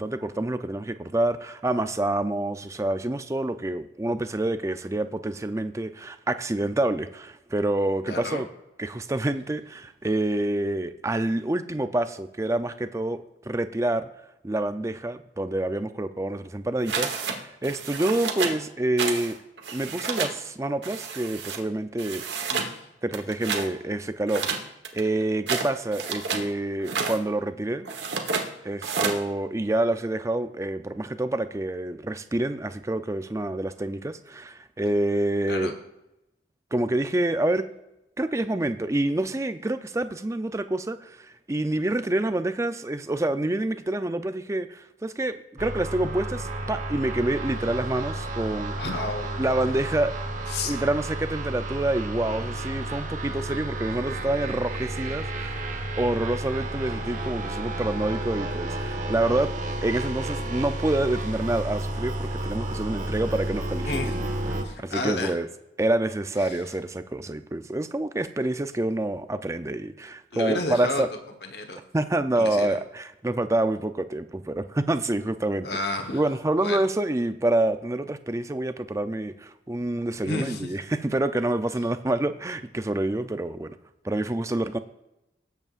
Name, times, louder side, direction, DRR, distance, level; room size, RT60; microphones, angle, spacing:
voice 1, 0.0-8.5 8.8-14.1 14.4-19.4 19.7-22.5 23.0-24.5 24.9-27.9 28.6-35.8 36.7-37.7 38.2-48.7 49.4-50.1 50.7-55.6 56.0-59.5 59.8-64.0 64.5-65.5 65.8-71.1 71.9-75.7 76.1-83.8 84.0-84.8, right 1 dB, 15° right, 10 dB, 0.4 m, -27 dB
voice 2, 8.0-8.4 22.5-22.9 35.5-35.7 48.8-49.4 50.5-50.7 63.9-64.1 64.6-65.3 66.4-66.6 70.3-71.0 71.4-71.8 72.3-72.8 75.6-76.2 76.6-76.8 80.2-80.7, left 2 dB, 65° left, 5 dB, 1.2 m, -31 dB
sound 1, 16.9-17.4 17.6-18.6 19.0-19.3 19.6-20.4 20.8-21.6 22.0-22.7 23.1-23.7 24.3-26.5 26.8-27.2 27.9-28.5 28.8-29.2, right 5 dB, 80° right, 1.2 m, -30 dB
sound 2, 45.6-64.6, right 1 dB, 45° right, 1.0 m, -31 dB
19.5 x 8.2 x 2.5 m, 0.92 s
head